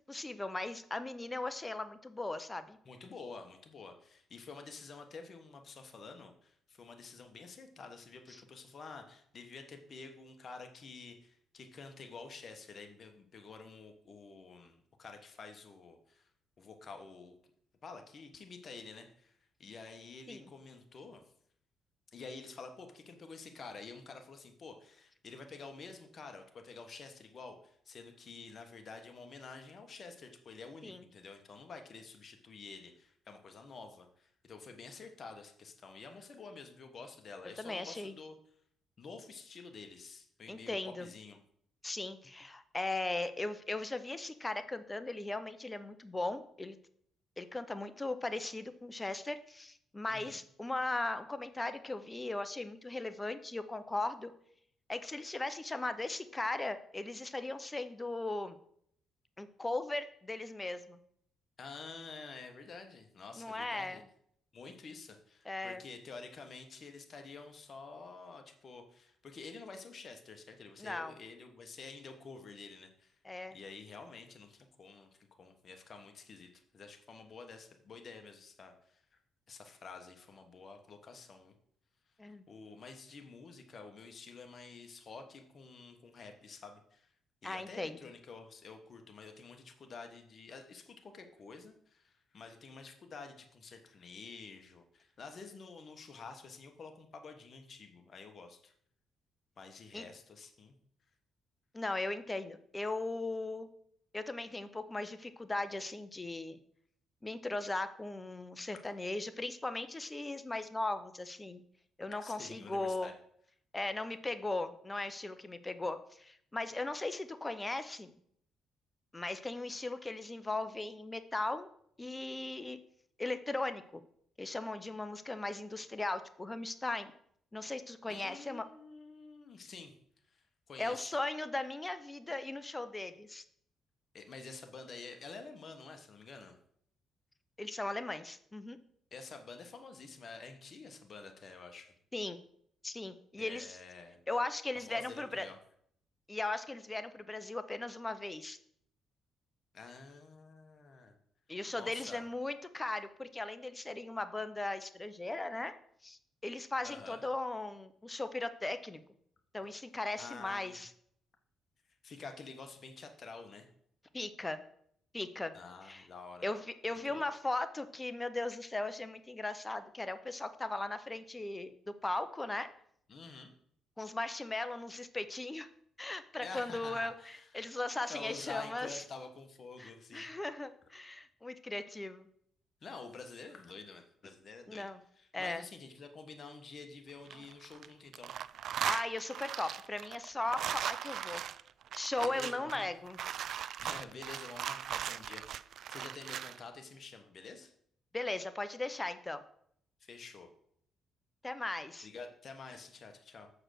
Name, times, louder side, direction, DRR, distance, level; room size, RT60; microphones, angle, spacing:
voice 1, 0.0-2.8 8.3-8.4 20.3-20.4 30.8-31.0 37.6-38.1 40.5-41.0 41.8-46.8 47.4-54.3 54.9-58.6 59.4-61.0 63.4-64.0 65.5-65.8 70.8-71.1 73.2-73.6 82.2-82.4 87.4-88.0 99.9-100.0 101.7-103.7 104.1-106.6 107.2-111.6 112.0-113.1 113.7-118.1 119.1-121.7 122.0-122.8 123.2-124.0 124.4-127.1 127.5-128.6 130.8-133.4 137.6-138.8 142.1-142.4 142.8-143.8 144.3-145.5 146.3-148.6 151.5-155.7 156.0-159.0 159.5-160.9 164.1-164.6 165.1-165.5 165.8-166.1 166.4-172.7 174.0-175.7 176.0-177.1 177.5-179.0 179.8-182.3 184.7-185.0 185.3-185.6 188.8-191.4 192.0-193.2 198.1-199.4 201.4-202.1, left 2 dB, 20° left, 11 dB, 0.7 m, -38 dB
voice 2, 2.8-16.3 16.6-17.4 17.8-21.3 22.1-38.4 39.0-41.4 50.1-50.4 61.6-64.0 64.5-73.2 73.5-79.2 79.5-81.5 82.2-87.1 87.4-98.7 99.6-100.7 108.8-108.9 112.2-113.2 128.1-129.9 130.3-131.1 134.1-136.6 139.1-141.9 143.4-144.2 144.7-145.6 149.7-151.2 151.8-152.2 156.8-157.2 160.2-160.8 162.0-163.7 165.5-166.5 167.1-167.3 173.1-173.5 176.4-177.6 178.1-180.3 182.8-188.3 192.2-192.9 193.8-195.5 195.9-197.7 200.0-200.5 202.0-203.5, left 4 dB, 50° left, 6 dB, 1.3 m, -49 dB
sound 1, 187.1-187.9 188.1-196.6, right 9 dB, 70° right, 0.3 m, -39 dB
7.6 x 4.8 x 6.5 m, 0.66 s
cardioid pair, 90°, 0 cm